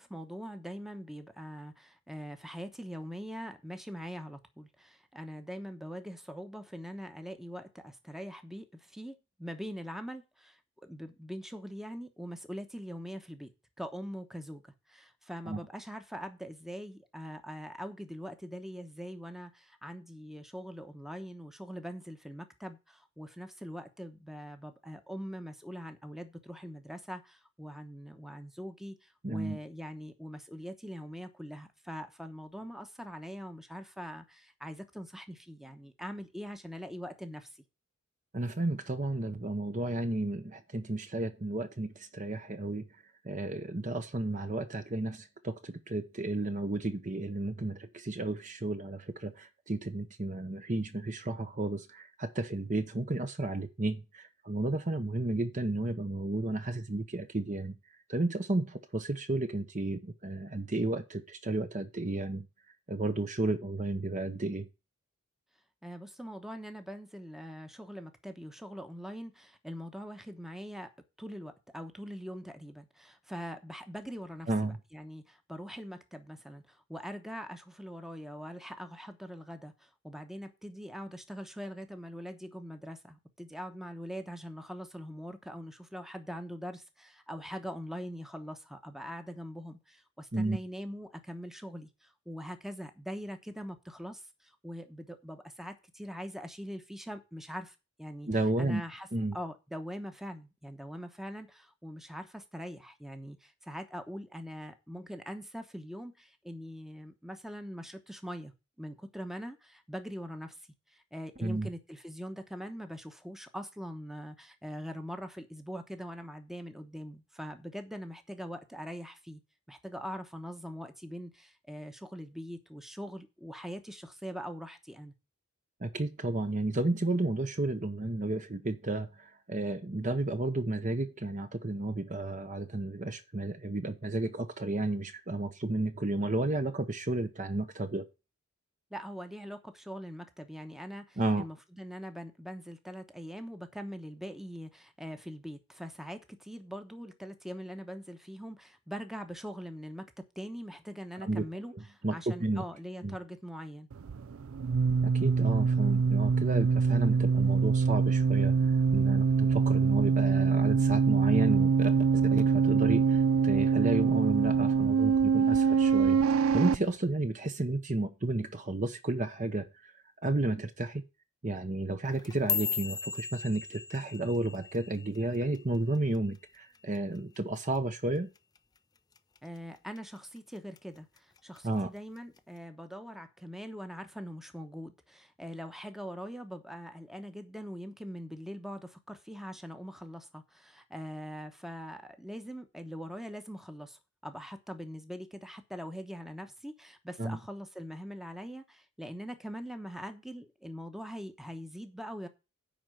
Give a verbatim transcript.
في موضوع دايمًا بيبقى آآ في حياتي اليومية ماشي معايا على طول، أنا دايمًا باواجه صعوبة في إن أنا ألاقي وقت أستريّح بيه فيه ما بين العمل ب بين شغلي يعني ومسؤولياتي اليومية في البيت كأم وكزوجة، فما إمم، بابقاش عارفة أبدأ إزاي آآ آآ أوجد الوقت ده ليّا إزاي وأنا عندي شغل أونلاين وشغل بانزل في المكتب، وفي نفس الوقت ب بابقى أم مسؤولة عن أولاد بتروح المدرسة وعن وعن زوجي، جميل. ويعني ومسؤولياتي اليومية كلّها، ف فالموضوع مأثّر عليَّ ومش عارفة عايزاك تنصحني فيه، يعني أعمل إيه عشان ألاقي وقت لنفسي؟ أنا فاهمِك طبعًا، ده بيبقى موضوع يعني حتّة أنتِ مش لاقية من الوقت إنِّك تستريّحي أوي، آآ ده أصلًا مع الوقت هتلاقي نَفْسِك طاقتِك ابتدت تقِل، مجهودِك بيقِل، ممكن ما تركّزيش أوي في الشغل على فكرة، نتيجة إن أنتِ ما ما فيش ما فيش راحة خالص حتّى في البيت، فممكن يأثّر على الاتنين، فالموضوع ده فعلًا مهم جدًا إن هو يبقى موجود وأنا حاسس بيكِ أكيد يعني. طيب أنتِ أصلًا في تفاصيل شغلِك أنتِ آآ قد إيه وقت بتشتغلي وقت قد إيه يعني؟ برضه الشغل الأونلاين بيبقى قد إيه؟ آآ بُص، موضوع إن أنا بانزل آآ شغل مكتبي وشغل أونلاين، الموضوع واخد معايا طول الوقت أو طول اليوم تقريبًا، فباح باجري ورا نفسي بقى، آه، يعني باروح المكتب مثلًا وأرجع أشوف اللي ورايا وألحق أحضّر الغدا، وبعدين أبتدي أقعد أشتغل شوية لغاية أمّا الولاد ييجوا من المدرسة، وابتدي أقعد مع الولاد عشان نخلّص الhomework أو نشوف لو حد عنده درس أو حاجة أونلاين يخلّصها، أبقى قاعدة جنبهم واستنى إمم، يناموا أكمّل شغلي، وهكذا دايرة كده ما بتخلصش. وبد بابقى ساعات كتير عايزة أشيل الفيشة مش عارفة، يعني دوّامة، أنا حاسة إمم. آه، دوّامة فعلًا، يعني دوّامة فعلًا ومش عارفة أستريّح، يعني ساعات أقول أنا ممكن أنسى في اليوم إني مثلًا ما شربتش مَيّة، من كتر ما أنا باجري ورا نفسي، آآ إمم، يمكن التلفزيون ده كمان ما باشوفهوش أصلًا آآ غير مرّة في الأسبوع كده وأنا معديّة من قدّامه، فبجد أنا محتاجة وقت أريّح فيه، محتاجة أعرف أنظّم وقتي بين آآ شغل البيت والشغل وحياتي الشخصية بقى وراحتي أنا. أكيد طبعًا يعني طَب أنتِ برضه موضوع الشغل الأونلاين اللي هو بيبقى في البيت ده آآ، ده بيبقى برضه بمزاجِك؟ يعني أعتقد إن هو بيبقى عادةً ما بيبقاش بم بيبقى بمزاجِك أكتر يعني مش بيبقى مطلوب منِّك كل يوم والّا هو ليه علاقة بالشغل بتاع المكتب ده؟ لأ، هو ليه علاقة بشغل المكتب، يعني أنا آه، المفروض إن أنا بان بانزل ثلاث أيام وباكمّل الباقي آآ في البيت، فساعات كتير برضه الثلاث أيام اللي أنا بانزل فيهم بارجع بشغل من المكتب تاني محتاجة إن أنا آه، بيبقى أكمّله مطلوب عشان آه، منِّك، ليّا إمم. target معيّن. أكيد آه، فاهم آه، كده يبقى فعلًا بتبقى الموضوع صعب شوية، إن أنا كنت مفكّر إن هو بيبقى عدد ساعات معيّن وبيبقى بمزاجِك فهتقدري تخلّيها يوم آه ويوم لأ، فالموضوع ممكن يكون أسهل شوية. طَب أنتِ أصلًا يعني بتحسّي إن أنتِ مطلوب إنِّك تخلّصي كل حاجة قبل ما ترتاحي؟ يعني لو في حاجات كتير عليكِ ما تفكّريش مثلًا إنِّك ترتاحي الأول وبعد كده تأجّليها، يعني تنظّمي يومِك، آآ بتبقى صعبة شوية؟ آآ أنا شخصيتي غير كده، شخصيتي آه، دايمًا آآ بادوّر على الكمال وأنا عارفة إنه مش موجود، آآ لو حاجة ورايا بابقى قلقانة جدًا ويمكن من بالليل باقعد أفكّر فيها عشان أقوم أخلّصها، آآ فلازم اللي ورايا لازم أخلّصه، أبقى حاطة بالنسبة لي كده حتى لو هاجي على نفسي، بس آه، أخلّص المهام اللي عليَّ، لإن أنا كمان لمّا هأجّل الموضوع هي هيزيد بقى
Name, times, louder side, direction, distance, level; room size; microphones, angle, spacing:
voice 1, 0.0-13.5 13.8-37.6 65.8-70.9 71.2-98.3 98.6-108.5 108.8-110.6 110.9-119.4 119.7-125.1 138.9-153.9 179.4-202.3, equal, ahead, 1.0 m, -43 dB
voice 2, 29.2-29.6 38.3-42.9 43.2-57.7 58.1-62.5 62.9-64.7 74.5-74.8 90.3-90.6 98.3-98.8 99.1-99.4 111.4-111.7 125.8-138.0 141.2-141.4 151.2-151.4 152.0-152.6 153.0-153.2 155.0-161.9 162.3-166.2 166.5-169.9 170.2-171.0 171.4-178.3 181.6-181.9 197.2-197.4, right 2 dB, 35° right, 0.9 m, -32 dB
sound 1, 153.9-166.8, right 5 dB, 75° right, 0.4 m, -24 dB
sound 2, 172.1-176.5 176.8-177.2 177.6-178.0 178.4-178.6 179.2-179.6 180.0-180.8 181.2-181.6 182.4-182.5, left 6 dB, 20° left, 0.5 m, -37 dB
10.0 x 4.3 x 7.7 m
head